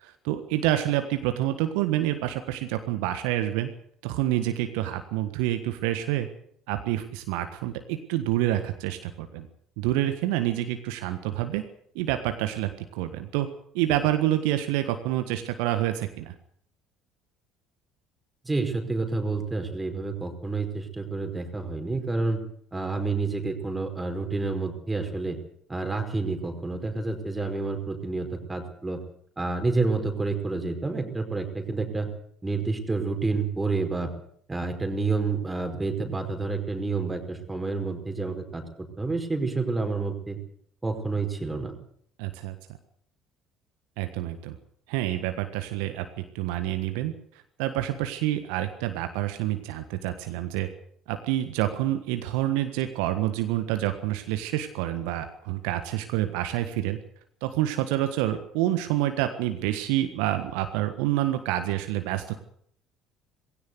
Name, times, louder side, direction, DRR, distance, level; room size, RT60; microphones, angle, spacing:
voice 1, 0.0-3.7 4.0-6.3 6.7-9.5 9.8-11.6 11.9-13.5 13.7-16.3 42.2-42.5 44.0-44.6 44.9-47.1 47.6-50.7 51.1-57.0 57.4-62.3, right 13 dB, 65° right, 8 dB, 1.5 m, -27 dB
voice 2, 18.4-22.4 22.7-25.4 25.7-29.0 29.4-32.1 32.4-34.1 34.5-40.4 40.8-41.8, right 3 dB, 15° right, 5 dB, 4.8 m, -29 dB
19.5 x 17.0 x 8.1 m, 0.64 s
figure-of-eight pair, 55°, 0 cm